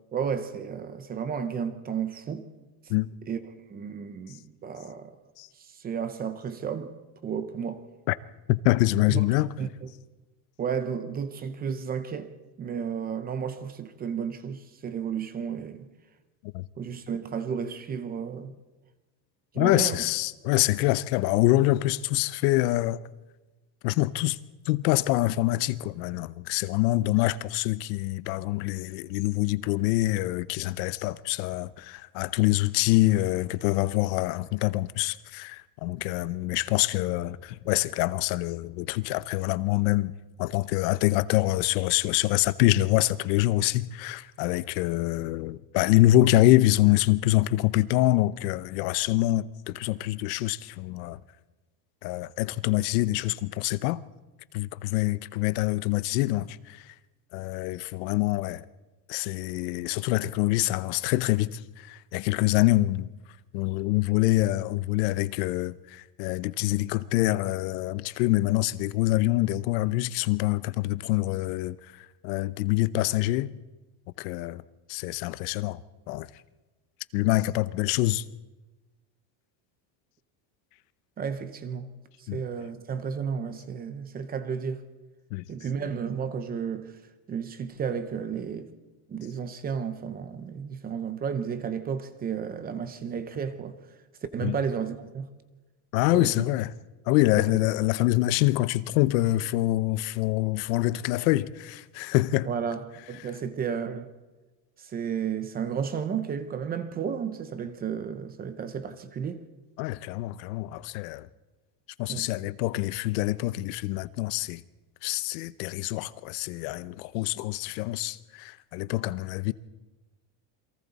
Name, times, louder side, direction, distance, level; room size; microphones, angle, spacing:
voice 1, 0.1-2.5 3.2-3.4 3.7-5.1 5.6-7.0 7.2-7.8 9.1-9.2 9.6-9.7 10.6-12.3 12.6-15.9 16.8-18.5 19.6-20.0 81.2-81.9 82.2-84.8 85.5-86.9 87.3-88.7 89.1-93.8 94.3-95.3 96.1-96.3 97.3-97.5 102.5-104.1 104.8-109.4 112.1-112.3, right 7 dB, 20° right, 0.6 m, -32 dB
voice 2, 8.5-9.5 16.5-16.6 19.6-23.0 23.8-24.4 24.7-51.2 52.0-54.0 54.5-56.8 57.3-58.6 59.1-63.1 63.5-73.5 74.2-74.6 74.9-75.8 76.1-76.3 77.1-78.2 82.3-82.4 85.3-85.4 94.4-94.6 95.9-96.7 97.1-102.5 109.8-111.3 112.0-114.6 115.0-119.5, left 17 dB, 85° left, 0.9 m, -25 dB
28.5 x 23.0 x 4.1 m
cardioid pair, 180°, 48 cm